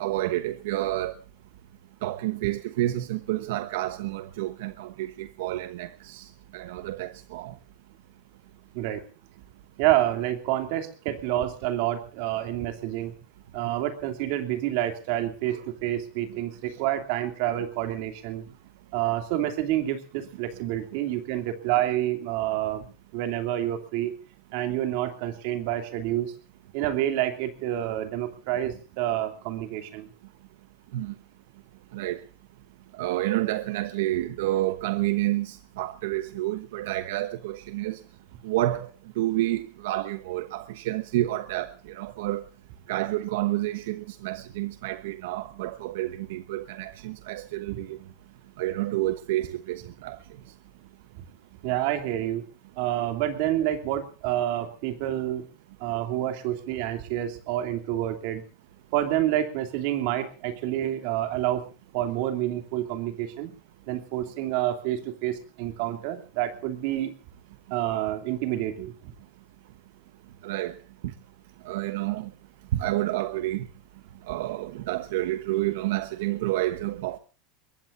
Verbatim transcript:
avoid it. If you're talking face to face, a simple sarcasm or joke can completely fall in next, you know, the text form. Right. Yeah, like context get lost a lot uh, in messaging. Uh, but consider busy lifestyle, face-to-face meetings require time travel coordination. Uh, so messaging gives this flexibility. You can reply uh, whenever you are free, and you are not constrained by schedules. In a way, like it uh, democratizes the communication. Hmm. Right. Uh, you know, definitely the convenience factor is huge, but I guess the question is, what do we value more, efficiency or depth? You know, for casual conversations, messagings might be enough, but for building deeper connections, I still lean, uh, you know, towards face-to-face interactions. Yeah, I hear you. Uh, but then, like, what uh, people uh, who are socially anxious or introverted, for them, like, messaging might actually uh, allow for more meaningful communication than forcing a face to face encounter that could be uh, intimidating. Right. Uh, you know, I would agree. Uh, that's really true. You know, messaging provides a buffer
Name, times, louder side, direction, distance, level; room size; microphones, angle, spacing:
voice 1, 0.0-1.2 2.0-7.6 15.5-15.6 30.9-31.1 31.9-32.2 32.9-38.0 38.4-38.9 39.2-42.5 42.9-48.0 48.6-50.2 70.4-70.8 71.0-71.1 71.6-72.3 72.7-73.7 74.3-77.2, right 15 dB, 70° right, 1.1 m, -29 dB
voice 2, 9.8-13.1 13.5-18.4 18.9-22.8 23.1-24.1 24.5-26.3 26.7-30.1 47.7-47.8 51.2-51.3 51.6-52.5 52.8-55.5 55.8-58.4 58.9-61.6 61.9-63.5 63.9-67.1 67.7-68.9, right 13 dB, 55° right, 2.8 m, -28 dB
23.5 x 22.0 x 2.6 m
supercardioid pair, 170°, 0 cm